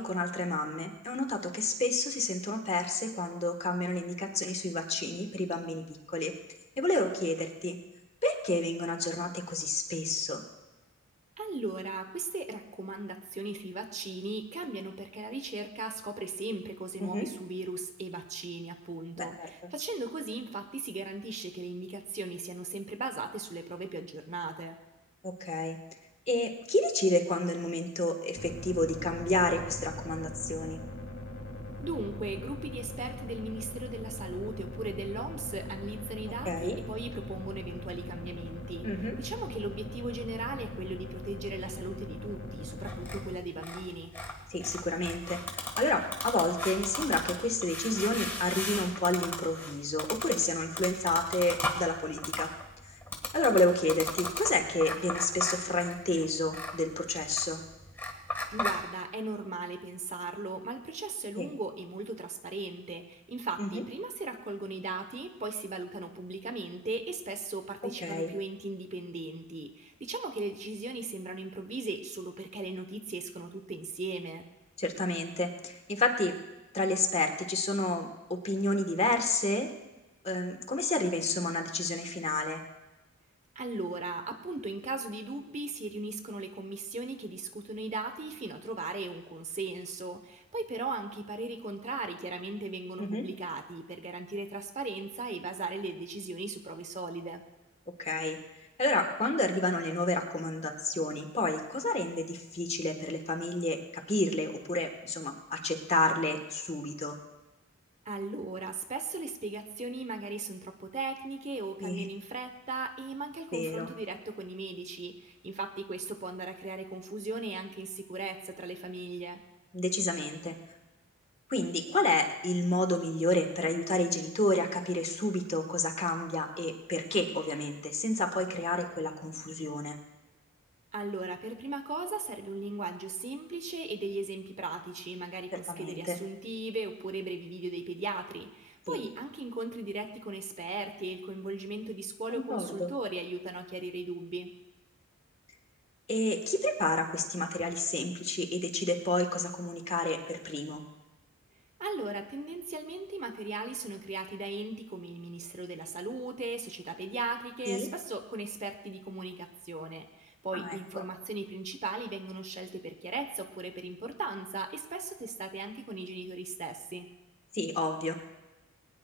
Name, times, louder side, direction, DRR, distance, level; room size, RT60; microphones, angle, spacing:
voice 1, 0.0-6.3 6.8-7.8 8.2-10.4 17.0-17.3 19.2-19.7 25.2-25.8 26.3-30.8 36.4-36.8 38.8-39.1 44.5-52.5 52.9-53.0 53.3-57.6 61.4-61.5 63.6-63.8 68.0-68.3 74.8-76.3 76.7-79.7 80.2-82.6 93.0-93.2 98.0-98.4 98.8-107.2 111.8-112.1 113.5-113.9 119.7-120.5 121.5-130.0 135.7-136.2 138.9-139.0 142.3-142.9 146.1-150.8 157.7-157.9 160.5-161.0 167.5-168.1, left 2 dB, 30° left, 6 dB, 1.3 m, -30 dB
voice 2, 11.4-24.8 31.8-44.1 58.5-74.4 83.5-97.4 108.0-119.4 130.9-144.5 151.8-167.1, right 3 dB, 30° right, 8 dB, 0.9 m, -38 dB
sound 1, 28.3-43.4, left 1 dB, 55° left, 2.0 m, -41 dB
sound 2, 42.8-58.8, left 2 dB, 10° left, 1.5 m, -37 dB
21.5 x 19.0 x 2.3 m, 1.1 s
head